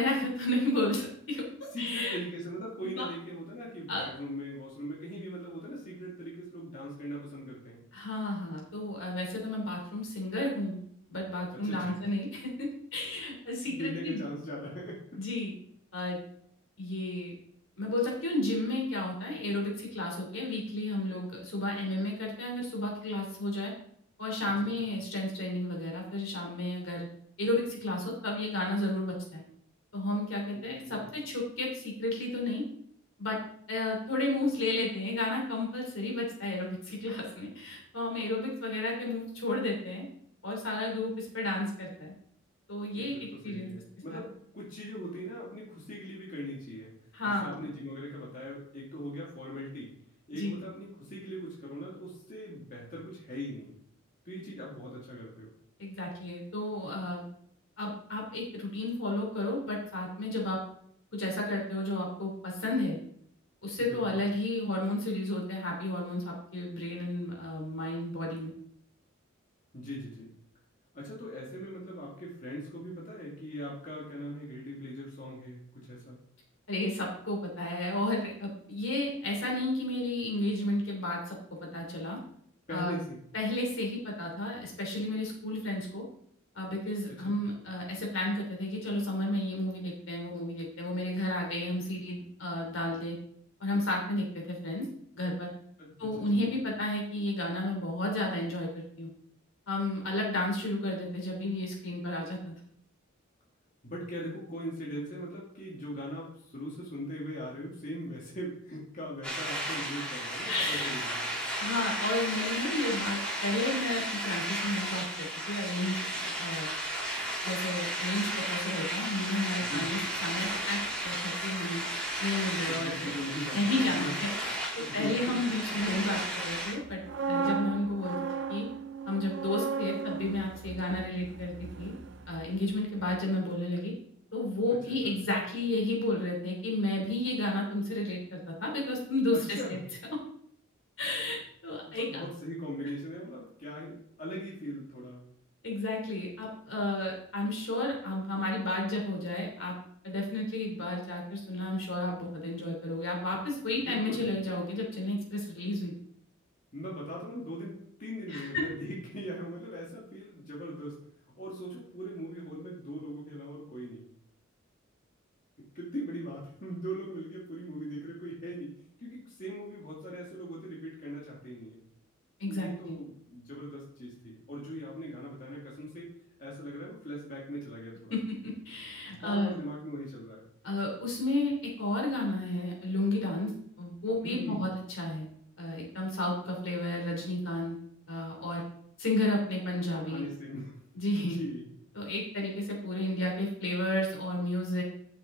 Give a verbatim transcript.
ऐसा तो नहीं बोल सकती हूँ। सीक्रेट तरीके से मतलब कोई ना ब देखे, होता है ना कि अ बेडरूम में, वॉशरूम में, कहीं भी मतलब होता है ना सीक्रेट तरीके से लोग डांस करना पसंद करते हैं। हाँ, हाँ, तो अ, वैसे तो मैं बाथरूम सिंगर हूँ, बट बाथरूम अच्छा, अच्छा। डांसर नहीं। मिलने का सीक्रेटली चांस ज़्यादा है। जी, अ, ये मैं बोल सकती हूँ जिम में क्या होता है एरोबिक्स की क्लास होती है, वीकली हम लोग सुबह एमएमए करते हैं अगर सुबह की क्लास हो जाए और शाम अच्छा, अच्छा। में स्ट्रेंथ ट्रेनिंग वगैरह, फिर शाम में अगर एरोबिक्स की क्लास हो तब ये गाना ज़रूर बजता है। तो हम क्या कहते हैं ओके। सबसे छुप के सीक्रेटली तो नहीं बट अ, थोड़े मूव्स ले लेते हैं, गाना कंपल्सरी बजता है एरोबिक्स की क्लास में। तो हम एरोबिक्स वगैरह के मूव्स छोड़ देते हैं और सारा ग्रुप इस पे डांस करता है। तो ये नहीं, एक बिल्कुल सही एक्सपीरियंस है। है इसका। मतलब कुछ चीज़ें होती है ना अपनी खुशी के लिए भी करनी चाहिए। जैसे हाँ, आपने जिम वगैरह का बताया, एक तो हो गया फॉर्मेलिटी, एक जी। होता है अपनी खुशी के लिए कुछ करो ना तो उससे बेहतर कुछ है ही नहीं। तो ये चीज़ आप बहुत अच्छा करते हो। एग्ज़ैक्टली तो अ, अब आप एक रूटीन फ़ॉलो करो बट साथ में जब आप कुछ ऐसा करते हो जो आपको पसंद है, उससे तो बिल्कुल। अलग ही हार्मोन्स रिलीज़ होते हैं, हैप्पी हार्मोन्स आपके brain and a, mind, body में। जी, जी, जी। अच्छा, तो ऐसे में मतलब आपके फ्रेंड्स को भी पता है कि ये आपका क्या नाम है गिल्टी प्लेज़र सॉन्ग है, कुछ ऐसा? अरे! सबको पता है और अब ये ऐसा नहीं कि मेरी एंगेजमेंट के बाद सबको पता चला। अ, पहले से? पहले से ही पता था स्पेशली मेरे स्कूल फ्रेंड्स को अ, बिकॉज़ अच्छा, हम अ, ऐसे प्लान करते थे कि चलो समर में ये मूवी देखते हैं, वो मूवी देखते हैं। वो मेरे घर आ गए, हम सीडी अ, डाल के और हम साथ में देखते थे फ्रेंड्स घर पर। अच्छा, तो अच्छा, उन्हें अच्छा। भी पता है कि ये गाना मैं बहुत ज़्यादा एन्जॉय करती हूँ। हम अलग डांस शुरू कर देते जब भी ये स्क्रीन पर आ जाता था। बट क्या देखो कोइंसिडेंस है मतलब कि जो गाना आप शुरू से सुनते हुए आ रहे हो सेम वैसे का वैसा आपको रिलेट कर रहा है ना पता चल रहा है। हाँ, और मैंने ना ये बात पहले मैं अपनी ट्रांज़िशन में बात करती थी अरेंज अ, जैसे अरेंज का कैसे होता है, हमने हमारे जी, जी। फैमिली सामने एक्ट करते थे हम नहीं मिले और जल्दी जल्दी जानते नहीं थे जानते थे। तो पहले बिल्कुल। हम बीच में नहीं बात कर रहे थे बट अ, जब मैं उनको बोलती थी कि हम जब दोस्त थे तब भी मैं आपसे ये गाना रिलेट करती थी। अ, एंगेजमेंट के बाद जब मैं बोलने लगी, तो वो अच्छा, भी अच्छा। एग्ज़ैक्टली यही बोल रहे थे कि मैं भी ये गाना तुमसे रिलेट करता था बिकॉज़ तुम दूसरे अच्छा, स्टेट से हो। तो मतलब एक बहुत सही कॉम्बिनेशन है, मतलब क्या ही अलग ही फ़ील थोड़ा। एग्ज़ैक्टली आप अ, आई एम श्योर हम हमारी बात जब हो जाए, आप डेफ़िनिटली एक बार जाकर सुनना, आई एम श्योर आप बहुत एन्जॉय करोगे। आप वापस वही टाइम में बिल्कुल, चले जाओगे जब चेन्नई एक्सप्रेस रिलीज़ हुई थी। मैं बता तो रहा हूँ दो दिन तीन दिन में मैं देख के ही आया हूँ, मतलब ऐसा फ़ील ज़बरदस्त। और सोचो पूरे मूवी हॉल में दो लोगों के अलावा और कोई नहीं। कितनी बड़ी बात है दो लोग मिलके पूरी मूवी देख रहे हो, कोई है नहीं। क्योंकि सेम मूवी बहुत सारे ऐसे लोग होते हैं रिपीट करना चाहते ही नहीं है। तो ये तो एग्ज़ैक्टली ज़बरदस्त चीज़ थी, और जो ये आपने गाना बताया ना कसम से ऐसा लग रहा है मैं फ्लैशबैक में चला गया थोड़ा। अ बार-बार दिमाग में वही चल रहा है। अ, उसमें एक और गाना है लुंगी डांस, वो भी हुँ, बहुत अच्छा है। अ, एकदम साउथ का फ्लेवर रजनीकांत अ, और सिंगर अपने पंजाबी। हनी सिंह जी, जी। तो एक तरीके से पूरे इंडिया के फ्लेवर्स और म्यूज़िक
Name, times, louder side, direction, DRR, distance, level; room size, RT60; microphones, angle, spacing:
voice 1, 0.0-1.4 1.8-2.2 2.8-3.1 3.9-4.1 7.9-10.8 11.1-14.2 15.2-15.5 15.9-16.2 16.8-17.3 17.8-23.7 24.2-27.1 27.4-29.4 29.9-32.6 33.2-33.4 33.7-40.0 40.4-42.1 42.7-43.1 43.4-43.7 44.1-44.2 47.1-47.7 50.3-50.6 55.8-57.2 57.8-60.6 61.1-63.0 63.6-68.5 76.7-81.3 81.6-82.2 82.7-83.0 83.3-86.0 86.5-93.1 93.6-94.8 95.1-95.5 96.0-99.1 99.7-102.5 110.5-111.0 111.6-116.7 117.4-121.8 122.2-123.2 123.5-124.6 124.9-127.0 127.3-128.1 128.5-128.7 129.1-131.9 132.3-133.9 134.3-139.8 141.0-142.2 145.6-149.7 150.0-155.9 158.3-158.6 172.4-173.0 178.1-179.5 180.6-183.5 183.8-184.7 185.0-185.3 185.6-187.7 188.1-188.6 189.0-190.2 190.9-191.4 191.9-194.8, left 1 dB, 80° left, -1 dB, 3.4 m, -32 dB
voice 2, 1.7-7.8 11.5-12.0 13.6-15.2 24.8-24.9 30.5-31.1 42.9-46.9 47.2-49.9 50.3-53.7 54.2-55.5 63.8-64.2 69.7-70.3 70.9-76.2 82.7-83.3 87.2-87.6 95.8-96.4 103.8-111.4 119.6-119.9 122.7-124.2 124.8-125.4 134.9-135.2 139.3-139.8 141.9-145.2 153.9-154.3 156.7-161.0 161.4-164.0 165.7-171.8 172.5-176.1 176.4-178.2 179.1-180.4 184.2-184.6 190.1-190.8 191.2-191.7, equal, 40° left, -4 dB, 2.4 m, -40 dB
sound 1, 109.2-126.7, right 1 dB, 5° left, 2.9 m, -34 dB
sound 2, 126.8-132.8 133.0-133.3, right 5 dB, 60° right, 0.5 m, -36 dB
9.5 x 7.1 x 3.9 m, 0.66 s
head